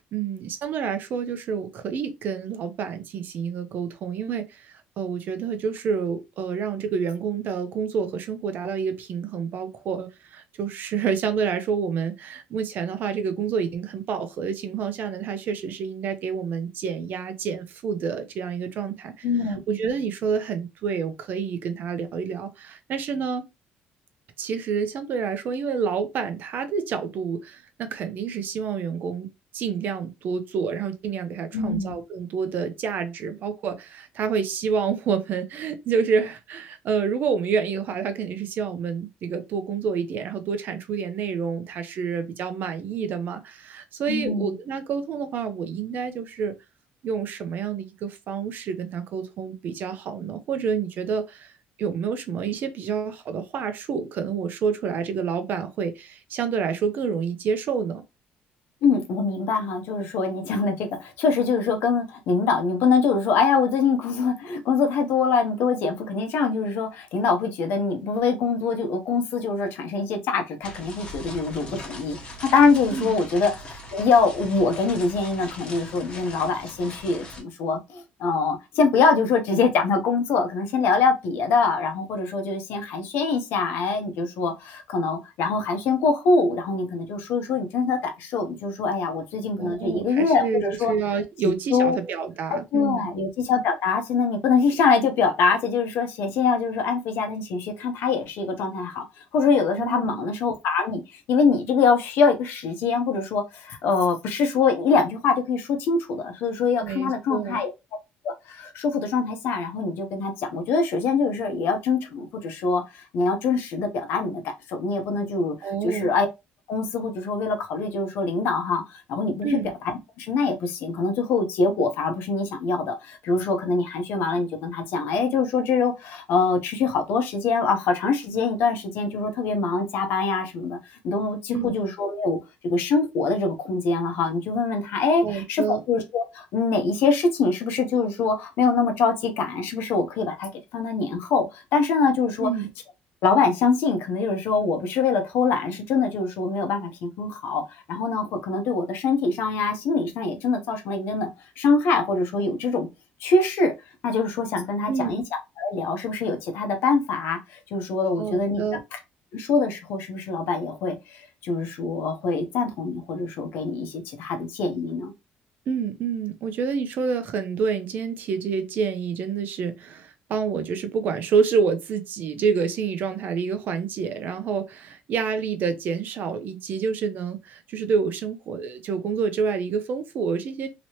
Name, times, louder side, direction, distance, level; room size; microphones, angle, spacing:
voice 1, 0.0-23.4 24.4-46.5 47.0-51.5 51.8-58.0 72.9-73.2 89.6-93.1 99.8-100.2 106.8-107.6 115.6-116.1 119.4-119.7 131.5-131.8 135.2-135.8 142.4-142.7 154.9-155.2 158.2-158.8 165.7-180.7, right 6 dB, 55° right, 0.6 m, -28 dB
voice 2, 19.2-19.6 31.5-31.9 44.1-44.5 58.8-72.2 72.5-90.9 91.4-92.0 92.5-99.1 99.3-107.7 108.2-115.6 115.8-116.3 116.7-119.6 120.2-130.8 131.0-132.4 132.6-142.5 143.2-147.6 147.9-151.3 151.6-152.9 153.2-153.7 154.0-155.2 155.6-158.6 158.9-159.0 159.3-165.1, left 4 dB, 80° left, 0.8 m, -24 dB
sound 1, 70.6-77.4, left 1 dB, 30° left, 1.2 m, -41 dB
3.0 x 2.9 x 3.0 m
cardioid pair, 145°, 4 cm